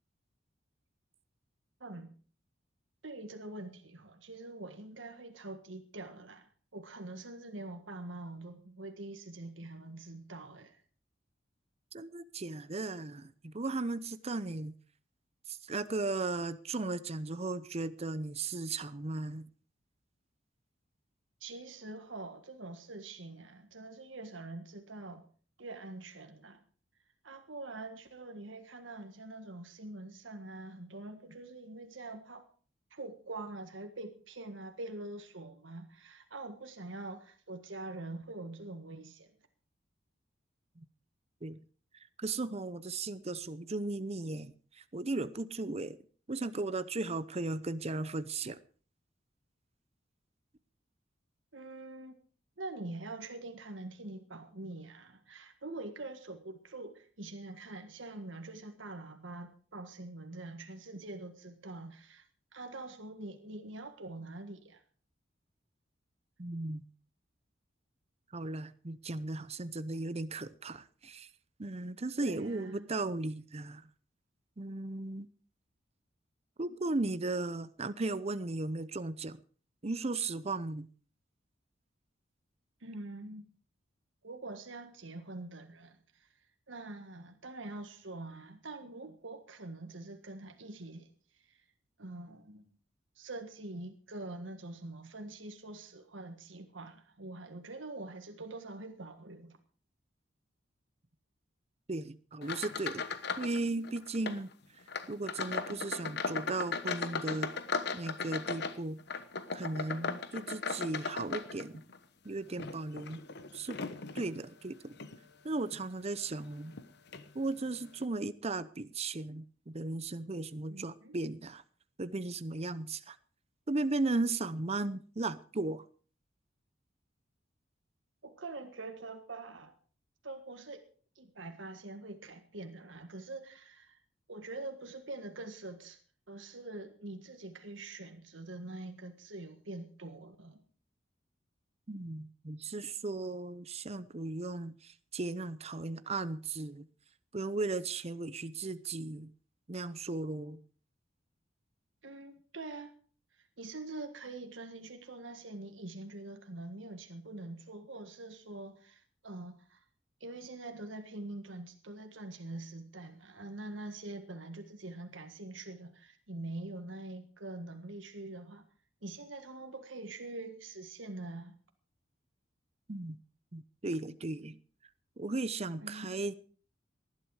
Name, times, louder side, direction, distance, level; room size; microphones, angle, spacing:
voice 1, 1.8-2.1 3.0-10.8 21.4-25.2 25.6-26.6 27.2-32.4 32.9-39.3 51.5-52.2 52.6-62.3 62.5-64.8 72.2-72.9 82.8-83.5 84.2-86.3 86.7-91.1 91.4-91.6 92.0-92.6 93.2-99.6 120.7-121.2 128.2-129.7 130.2-130.9 131.2-134.0 134.3-136.0 136.3-140.6 152.0-152.9 153.3-159.8 160.2-168.7 169.0-171.6 175.8-176.2, right 2 dB, 80° right, 1.7 m, -44 dB
voice 2, 11.9-14.7 15.5-19.5 40.8-40.9 41.4-41.6 42.2-46.0 46.3-48.6 66.4-66.9 68.3-71.3 71.6-73.9 74.6-75.3 76.6-79.4 79.8-80.9 101.9-103.0 103.4-104.5 105.1-107.5 107.9-109.0 109.5-111.8 112.2-113.2 113.5-113.8 114.1-115.0 115.4-116.7 117.3-121.6 122.0-123.2 123.7-125.8 141.9-146.9 147.3-149.3 149.7-150.6 172.9-173.2 173.5-174.6 175.2-176.3, right 2 dB, 35° right, 0.8 m, -36 dB
sound 1, 102.4-103.6 103.8-104.4 104.9-112.0 112.5-114.3 114.9-115.2 115.7-115.8 116.7-116.8 117.1-117.3, left 4 dB, 60° left, 1.2 m, -37 dB
19.5 x 11.5 x 4.8 m
head